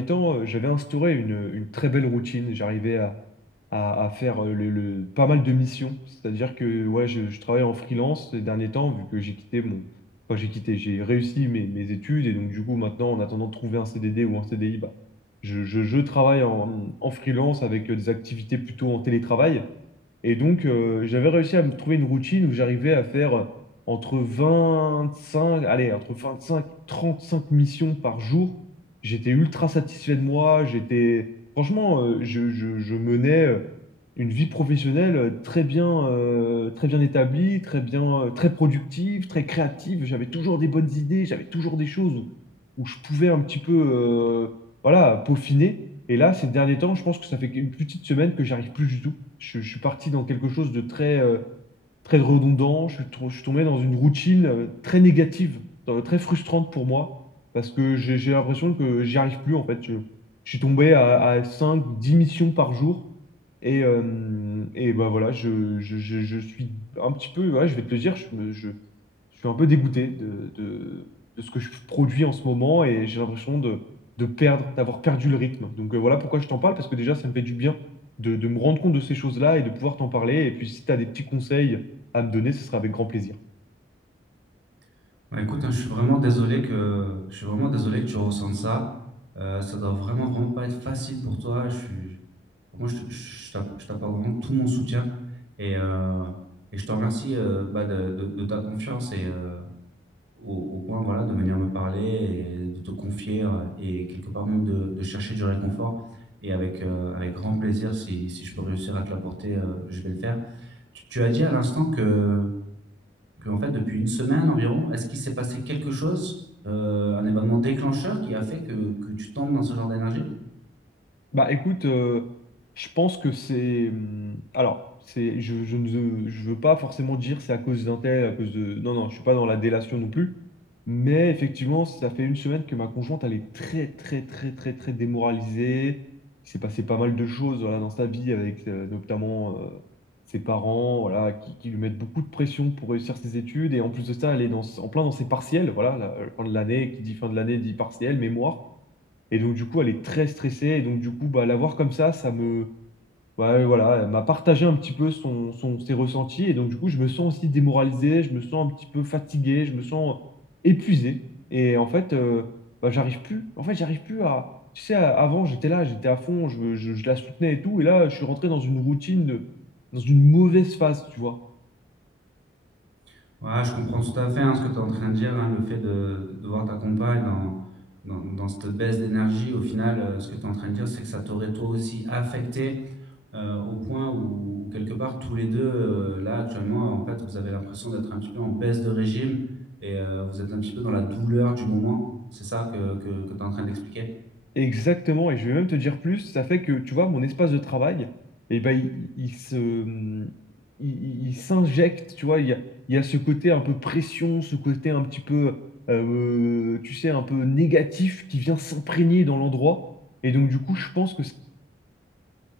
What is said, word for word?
Temps, heu, j'avais instauré une, une très belle routine. J'arrivais à à à faire, heu, le le pas mal de missions. C'est-à-dire que, ouais, je je travaille en freelance ces derniers temps, vu que j'ai quitté mon enfin j'ai quitté, j'ai réussi mes mes études et donc du coup maintenant en attendant de trouver un C D D ou un C D I, bah, je je je travaille en, mmh, en freelance avec, heu, des activités plutôt en télétravail et donc heu, j'avais réussi à me trouver une routine où j'arrivais à faire, heu, entre vingt-cinq allez, entre vingt-cinq trente-cinq missions par jour. J'étais ultra satisfait de moi, j'étais franchement, heu, je je je menais, heu, une vie professionnelle, heu, très bien, heu, très bien établie, très bien, heu, très productive, très créative. J'avais toujours des bonnes idées, j'avais toujours des choses où où je pouvais un petit peu, heu, voilà, peaufiner et là, ces derniers temps, je pense que ça fait qu'une petite semaine que j'arrive plus du tout. Je je suis parti dans quelque chose de très, heu, très redondant. Je suis to je suis tombé dans une routine, heu, très négative, heu, très frustrante pour moi parce que j'ai j'ai l'impression que j'y arrive plus en fait. Je je suis tombé à à cinq dix missions par jour et hem et bah, voilà, je je je je suis un petit peu ouais, je vais te le dire, je me je je suis un peu dégoûté de de de ce que je produis en ce moment et j'ai l'impression de de perdre, d'avoir perdu le rythme. Donc heu, voilà pourquoi je t'en parle parce que déjà ça me fait du bien de de me rendre compte de ces choses-là et de pouvoir t'en parler et puis si tu as des petits conseils à me donner, ce sera avec grand plaisir. Bah, écoute, hein, je suis vraiment désolé que je suis vraiment désolé que tu ressentes ça. Heu, ça doit vraiment, vraiment pas être facile pour toi. Je suis moi, je te je t'app je t'apporte vraiment tout mon soutien et heu et je te remercie, heu, bah, de de de ta confiance et heu, au au point, voilà, de venir me parler et de te confier, heu et quelque part même de de chercher du réconfort et avec, heu, avec grand plaisir si si je peux réussir à te l'apporter, heu, je vais le faire. Tu tu as dit à l'instant que qu'en fait, depuis une semaine environ, est-ce qu'il s'est passé quelque chose, heu, un événement déclencheur qui a fait que que tu tombes dans ce genre d'énergie? Bah, écoute, heu, je pense que c'est, mmh, alors, c'est je je ne je veux pas forcément dire c'est à cause d'un tel, à cause de non, non, je suis pas dans la délation non plus. Mais effectivement, ça fait une semaine que ma conjointe, elle est très, très, très, très, très démoralisée. Il s'est passé pas mal de choses, voilà, dans sa vie avec, heu, notamment, heu, ses parents, voilà, qui qui lui mettent beaucoup de pression pour réussir ses études et en plus de ça, elle est dans en plein dans ses partiels, voilà, la fin de l'année, qui dit fin de l'année dit partiel, mémoire. Et donc du coup, elle est très stressée et donc du coup, bah, la voir comme ça, ça me ouais, voilà, elle m'a partagé un petit peu son son ses ressentis et donc du coup, je me sens aussi démoralisé, je me sens un petit peu fatigué, je me sens épuisé et en fait, heu, bah, j'arrive plus en fait, j'arrive plus à tu sais, a avant, j'étais là, j'étais à fond, je je je la soutenais et tout et là, je suis rentré dans une routine de dans une mauvaise phase, tu vois? Ouais, je comprends tout à fait, hein, ce que tu es en train de dire, hein, le fait de de voir ta compagne dans dans dans cette baisse d'énergie, au final, heu, ce que tu es en train de dire, c'est que ça t'aurait toi aussi affecté, heu, au point où quelque part tous les deux, heu, là actuellement, en fait, vous avez l'impression d'être un petit peu en baisse de régime et heu, vous êtes un petit peu dans la douleur du moment. C'est ça que que que tu es en train d'expliquer? Exactement et je vais même te dire plus, ça fait que, tu vois, mon espace de travail et ben il il se, mmh, il il il s'injecte, tu vois? Il y a il y a ce côté un peu pression, ce côté un petit peu, heu, tu sais, un peu négatif qui vient s'imprégner dans l'endroit et donc du coup, je pense que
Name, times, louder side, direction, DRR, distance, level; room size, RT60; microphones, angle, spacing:
voice 1, 0.0-3.1 3.7-6.0 6.2-9.8 10.3-14.9 15.4-19.6 20.2-23.5 23.9-28.5 29.0-31.2 31.6-33.6 34.2-42.2 42.8-44.5 44.8-45.8 46.1-49.1 49.4-51.4 52.0-55.6 55.9-57.1 57.5-60.0 60.5-63.0 63.6-68.7 69.4-71.0 71.4-73.8 74.2-77.7 78.2-81.8 82.1-83.3 121.3-122.2 122.8-124.8 125.2-130.3 130.9-135.9 136.6-139.8 140.3-148.6 149.3-152.7 153.4-160.2 160.6-161.1 161.5-162.4 162.8-164.4 164.7-169.4 169.9-171.3 194.6-198.1 198.5-200.3 200.8-202.6 202.9-205.5 205.9-209.8 210.2-211.3, left 2 dB, 55° left, 8 dB, 1.1 m, -23 dB
voice 2, 85.3-88.8 89.3-92.1 92.7-93.6 93.9-95.1 95.6-96.3 96.7-99.7 100.4-105.9 106.4-110.4 111.1-112.5 113.4-116.3 116.6-120.2 173.4-177.5 178.0-182.7 183.3-189.4 189.8-192.0 192.4-194.1, right 1 dB, 85° right, 5 dB, 7.4 m, -26 dB
28.5 x 16.0 x 8.6 m, 0.83 s
head